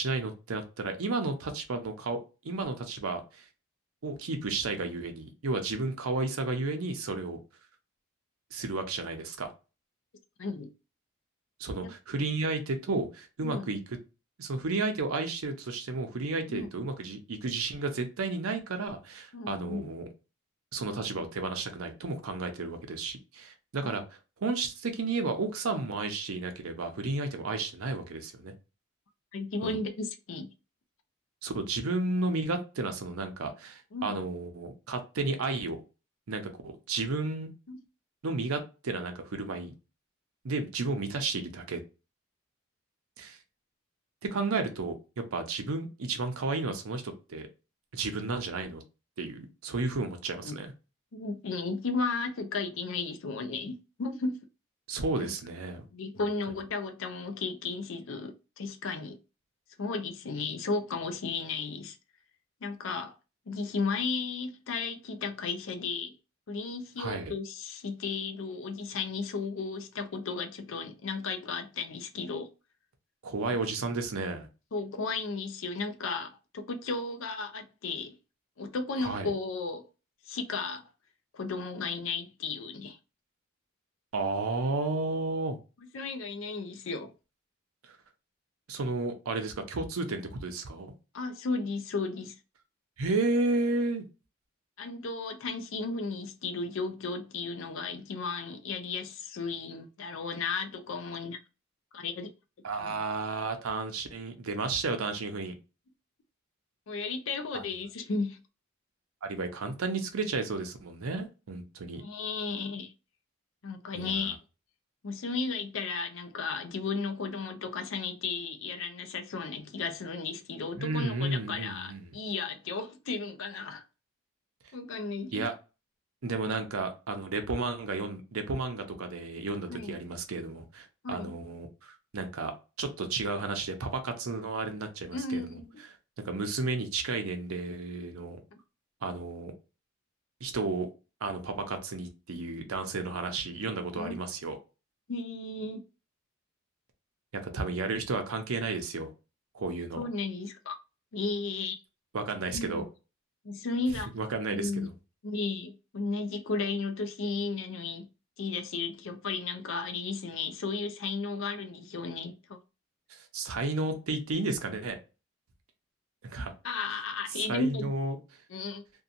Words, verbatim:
しないのってあったら、今の立場の顔、今の立場をキープしたいがゆえに、要は自分可愛さがゆえにそれをするわけじゃないですか。はい。その不倫相手とうまくいく、その不倫相手を愛してるとしても、不倫相手とうまくいく自信が絶対にないから、あの、その立場を手放したくないとも考えてるわけですし。だから、本質的に言えば奥さんも愛していなければ、不倫相手も愛してないわけですよね。疑問で好き。そう、自分の身勝手な、そのなんか、あの、勝手に愛を、なんかこう、自分の身勝手ななんか振る舞いで自分を満たしているだけって考えると、やっぱ自分、一番可愛いのはその人って自分なんじゃないのっていう、そういうふうに思っちゃいますね。一番汗かいてないですもんね。そうですね。離婚のごたごたも経験せず、確かに。そうですね。そうかもしれないです。なんか、私前働いてた会社で、不倫しようとしているおじさんに遭遇したことがちょっと何回かあったんですけど。怖いおじさんですね。そう、怖いんですよ。なんか、特徴があって、男の子しか子供がいないっていうね。ああ。娘がいないんですよ。その、あれですか、共通点ってことですか？あ、そうです、そうです。へえ。あと、単身赴任している状況っていうのが一番やりやすいんだろうなとか思いながらやりああ、単身、出ましたよ、単身赴任。もうやりたい方でいいですね。アリバイ簡単に作れちゃいそうですもんね、本当に。ねえ。なんかね、娘がいたら、なんか自分の子供と重ねてやらなさそうな気がするんですけど、男の子だからいいやって思ってるんかな。わかんないいや、でもなんか、あの、レポ漫画読ん、レポ漫画とかで読んだ時ありますけれども、はい、あの、なんか、ちょっと違う話でパパ活のあれになっちゃいますけれども、うん、なんか娘に近い年齢の、あの、人を、あの、パパ活にっていう男性の話、読んだことありますよ。へえ。なんか多分やる人は関係ないですよ。こういうの。そうなんですか。ええ。わかんないですけど。娘が、わかんないですけど。ねえ、同じくらいの年なのに手出せるって、やっぱりなんかあれですね、そういう才能があるんでしょうね。才能って言っていいんですかね。なんか、ああ、才能、うん、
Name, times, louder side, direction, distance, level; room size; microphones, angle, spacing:
voice 1, 0.0-3.5 4.0-7.4 8.5-9.5 11.6-14.0 14.4-20.1 20.7-24.0 24.4-28.5 29.6-29.8 31.4-35.8 36.3-37.5 38.2-39.7 40.4-41.8 43.2-43.4 44.3-47.5 47.9-48.8 49.2-50.7 54.9-55.8 67.0-67.3 73.2-74.5 79.0-79.3 84.1-85.6 87.8-88.0 88.7-90.9 93.0-94.0 102.6-105.5 107.5-107.6 109.2-112.0 114.0-114.3 120.8-122.2 125.3-125.5 126.2-132.5 132.8-135.6 136.2-138.4 139.0-139.5 140.4-140.9 141.2-144.6 147.3-149.1 149.5-150.0 152.1-152.8 154.1-154.9 163.1-165.0 166.2-166.5 167.3-168.2, right 3 dB, 90° right, 0.6 m, -32 dB
voice 2, 10.4-10.7 11.8-11.9 13.4-13.7 16.5-16.7 19.3-19.9 23.8-23.9 29.3-30.5 33.9-34.2 37.7-37.8 50.4-50.6 51.1-54.4 55.2-55.3 55.9-59.2 59.8-62.0 62.6-63.1 63.5-66.1 66.5-72.5 74.7-78.2 78.6-79.9 80.3-80.9 81.3-83.0 85.9-87.1 91.1-92.3 94.8-101.4 101.9-102.3 102.8-103.0 106.9-108.4 112.0-112.9 113.6-114.4 115.0-123.8 124.7-125.5 129.7-129.9 131.0-131.3 135.1-135.7 144.0-144.2 145.1-145.8 150.0-150.8 151.1-151.8 152.5-152.9 153.4-154.1 154.5-154.9 155.2-158.1 158.4-162.6 166.6-167.9 168.5-168.8, left 4 dB, 70° left, 0.5 m, -34 dB
2.7 x 2.2 x 2.4 m
head